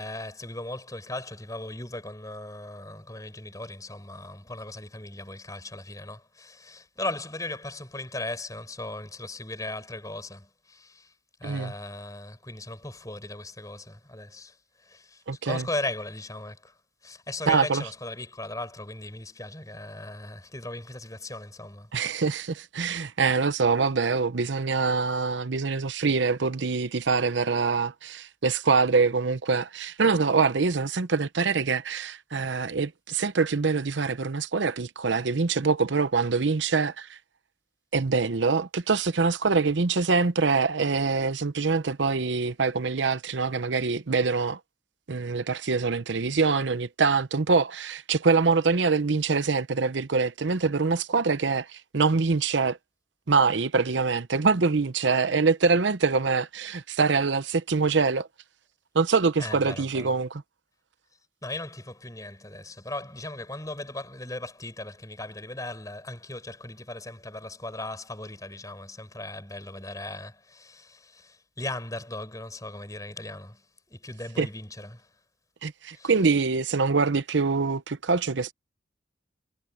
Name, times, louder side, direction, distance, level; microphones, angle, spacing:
voice 1, 0.0-11.1 11.4-16.7 17.0-21.9 59.4-60.1 61.4-73.6 73.9-75.1 75.9-76.1, left 2 dB, 20° left, 5.2 m, -38 dB
voice 2, 11.4-11.7 15.3-15.7 17.5-17.8 21.9-37.2 37.9-44.6 45.1-52.8 53.3-58.3 58.9-60.4 74.4-74.5 75.6-78.5, right 4 dB, 75° right, 0.7 m, -24 dB
head